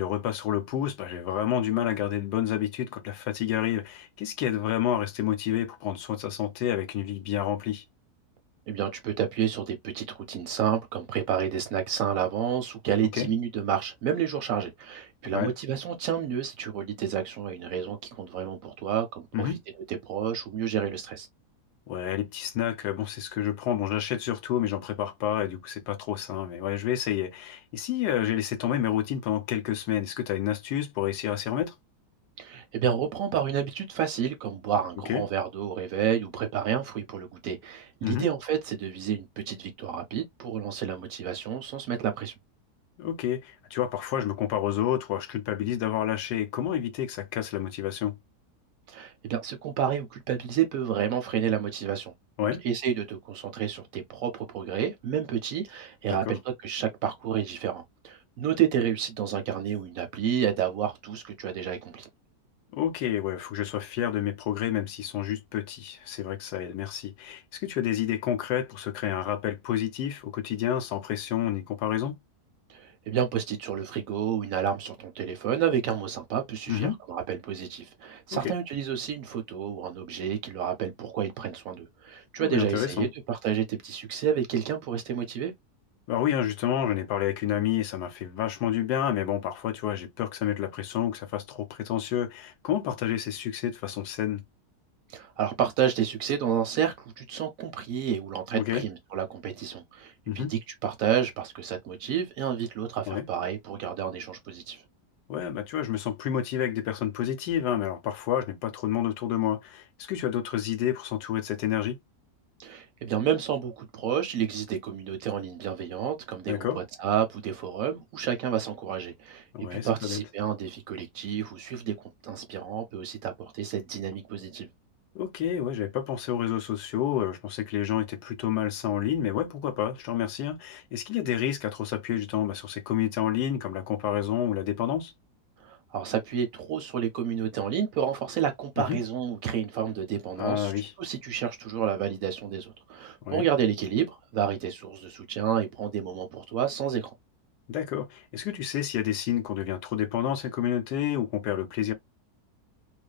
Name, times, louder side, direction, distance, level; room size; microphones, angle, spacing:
voice 1, 0.0-7.8 13.1-13.3 15.3-15.5 19.3-19.6 21.9-31.7 35.1-35.2 38.0-38.3 43.0-48.2 52.4-52.6 56.0-56.3 62.7-72.2 76.7-77.0 78.3-78.5 82.4-83.1 86.1-94.4 98.5-98.8 100.3-100.5 103.1-103.3 105.3-112.0 116.5-116.8 119.5-120.2 125.1-135.1 138.8-139.0 140.4-140.9 143.2-143.5 147.7-151.9, left 11 dB, 80° left, 1.2 m, -29 dB
voice 2, 8.7-19.5 19.9-21.3 32.4-42.3 48.9-52.1 52.6-62.1 72.7-85.5 95.1-104.8 112.6-119.4 119.7-121.9 122.2-124.7 135.6-140.7 141.0-147.1, right 9 dB, 65° right, 0.9 m, -30 dB
2.5 x 2.3 x 2.2 m
omnidirectional pair, 1.7 m